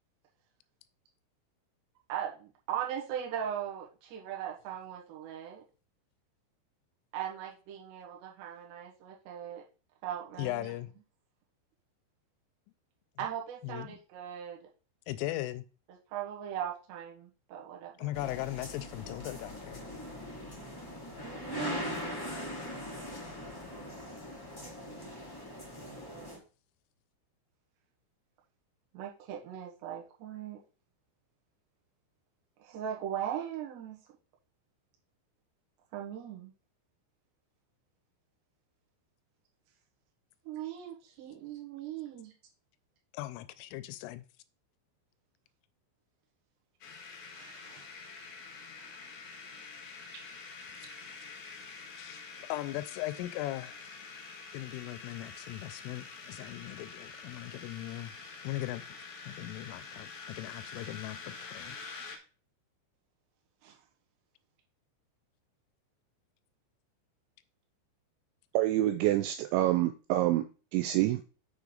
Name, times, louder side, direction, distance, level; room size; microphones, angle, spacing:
voice 1, 2.1-5.6 7.1-9.6 10.0-10.7 13.2-14.7 16.1-18.2 21.2-22.0 28.9-30.6 32.6-34.0 35.9-36.5 40.5-42.3 47.3-48.1 48.4-49.1 63.6-63.8, right 10 dB, 65° right, 3.6 m, -39 dB
voice 2, 10.4-10.9 13.6-14.0 15.1-15.7 18.0-19.8 43.1-44.3 52.0-52.2 52.5-54.0 54.5-58.1 58.4-58.8 59.3-60.1 60.4-61.8, left 16 dB, 85° left, 3.2 m, -38 dB
sound 1, 18.1-26.4, left 1 dB, 20° left, 0.5 m, -41 dB
sound 2, 46.8-62.2, left 4 dB, 65° left, 2.0 m, -47 dB
voice 3, 68.5-70.5 70.7-71.2, right 15 dB, 85° right, 2.6 m, -27 dB
7.2 x 6.5 x 3.9 m
omnidirectional pair, 5.7 m